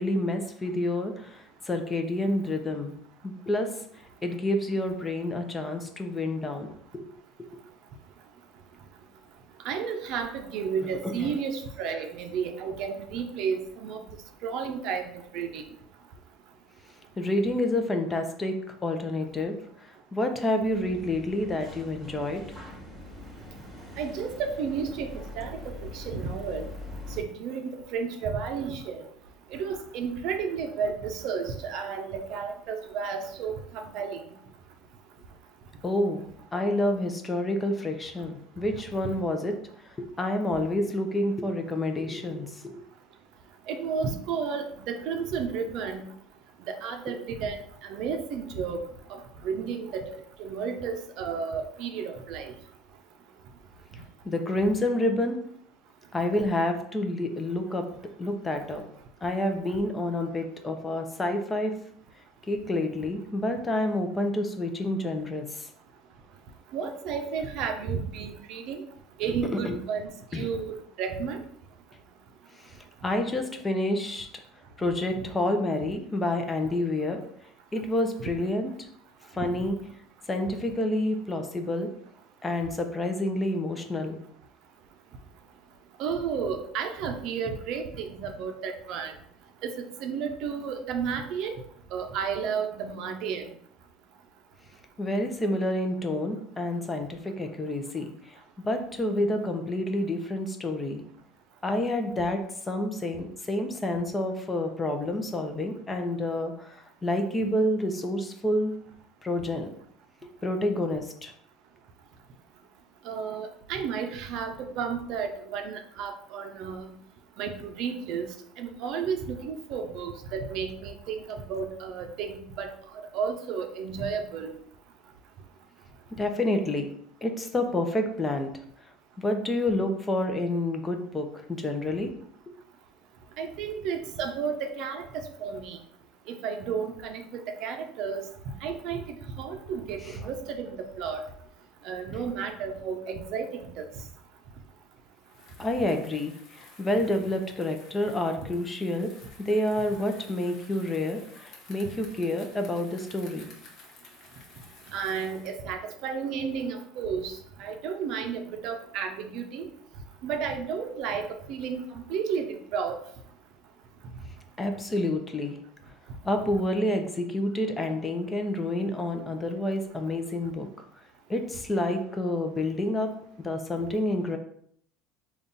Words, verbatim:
really mess with your circadian rhythm. Plus, it gives your brain a chance to wind down. I will have to give it a serious try. Maybe I can replace some of the scrolling time with reading. Reading is a fantastic alternative. What have you read lately that you enjoyed? I just finished a historical fiction novel set during the French Revolution. It was incredibly well researched and the characters were so compelling. Oh, I love historical fiction. Which one was it? I am always looking for recommendations. It was called The Crimson Ribbon. The author did an amazing job of bringing that tumultuous uh, period of life. The Crimson Ribbon? I will have to li- look up look that up. I have been on a bit of a sci-fi f- kick lately, but I am open to switching genres. What sci-fi have you been reading? Any good ones you recommend? I just finished Project Hall Mary by Andy Weir. It was brilliant, funny, scientifically plausible, and surprisingly emotional. Oh, I have heard great things about that one. Is it similar to The Martian? Oh, I love The Martian. Very similar in tone and scientific accuracy, but with a completely different story. I had that some same, same sense of uh, problem solving and uh, likable, resourceful progen, protagonist. Uh, I might have to bump that one up on uh, my to-read list. I'm always looking for books that make me think about uh, things but are also enjoyable. Definitely, it's the perfect blend. What do you look for in good book generally? I think it's about the characters for me. If I don't connect with the characters, I find it hard to get invested in the plot, uh, no matter how exciting it is. I agree. Well developed characters are crucial. They are what make you rare, make you care about the story. And a satisfying ending, of course. I don't mind a bit of ambiguity, but I don't like a feeling completely ripped off. Absolutely. A poorly executed ending can ruin an otherwise amazing book. It's like uh, building up the something incredible.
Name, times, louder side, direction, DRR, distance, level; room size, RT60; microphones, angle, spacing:
voice 1, 0.0-2.9 3.2-3.7 4.2-6.7 6.9-7.1 11.2-11.3 17.2-22.4 35.8-36.2 36.5-39.5 39.8-42.8 54.2-55.4 56.1-57.9 58.2-58.8 59.2-61.8 62.5-65.7 69.5-69.8 70.3-70.5 72.6-72.8 73.0-74.4 74.8-77.2 77.7-78.7 79.3-79.8 80.3-81.9 82.4-84.2 95.0-101.0 101.6-108.7 109.2-109.7 110.4-111.3 126.1-126.9 127.2-128.5 129.2-132.1 140.1-140.2 145.6-149.1 149.4-153.5 164.6-165.6 166.2-170.7 171.3-174.4, left 1 dB, 20° left, 5 dB, 0.6 m, -29 dB
voice 2, 9.6-14.0 14.4-15.6 24.0-25.1 25.3-26.6 27.1-29.0 29.5-34.2 43.7-46.1 46.7-48.8 49.1-50.1 50.4-52.5 66.7-68.8 69.2-71.4 75.1-75.3 78.2-78.3 79.4-79.5 86.0-89.1 89.6-91.6 91.9-93.5 113.0-116.9 117.4-118.3 118.6-122.7 123.1-124.5 133.4-135.8 136.3-138.3 138.6-141.2 141.8-143.8 154.9-159.7 160.2-163.0, right 6 dB, 65° right, 5 dB, 0.5 m, -32 dB
sound 1, 20.7-27.2, left 1 dB, 10° right, 1.4 m, -43 dB
Bicycle, 145.2-155.7, left 3 dB, 55° left, 1.0 m, -53 dB
3.6 x 2.4 x 4.0 m, 0.65 s
supercardioid pair, 120°, 0 cm